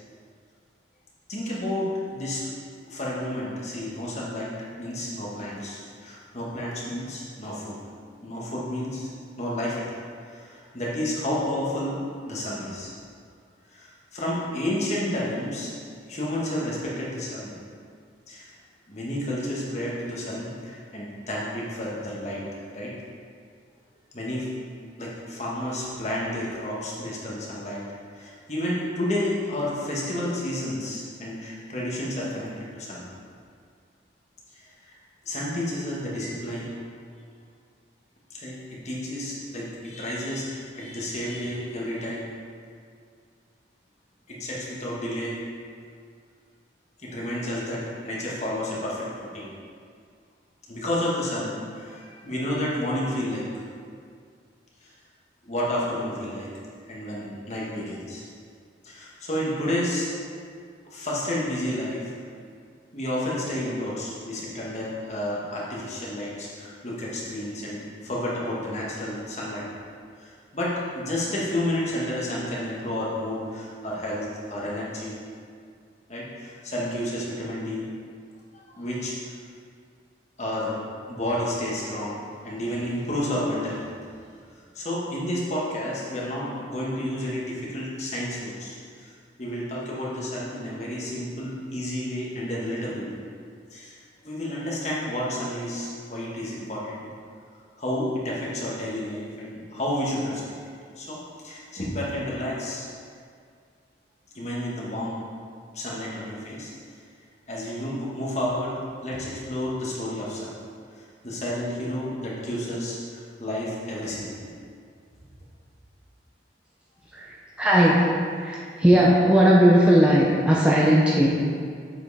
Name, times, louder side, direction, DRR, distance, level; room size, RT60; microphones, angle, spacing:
voice 1, 1.3-2.5 2.9-7.8 8.1-9.1 9.4-10.0 10.3-12.9 13.7-15.7 16.1-17.5 18.3-18.5 18.9-22.5 22.7-22.9 24.1-24.5 25.0-27.8 28.1-33.0 34.5-34.9 35.2-36.7 38.3-42.2 44.3-45.4 47.0-49.5 50.7-53.4 54.8-54.9 55.4-56.5 56.9-58.2 58.8-60.1 60.8-62.1 62.9-69.6 70.2-75.1 76.1-77.9 78.5-79.1 80.4-80.8 81.1-83.9 84.7-89.1 89.4-93.2 93.7-94.0 94.2-97.1 97.8-100.4 101.0-102.8 104.3-105.2 105.7-106.7 107.5-108.7 109.0-110.5 111.2-114.5, left 1 dB, 35° left, -5 dB, 1.5 m, -31 dB
voice 2, 117.6-118.0 118.4-121.3, equal, 5° right, -5 dB, 0.6 m, -17 dB
7.7 x 5.4 x 4.1 m, 2.1 s
head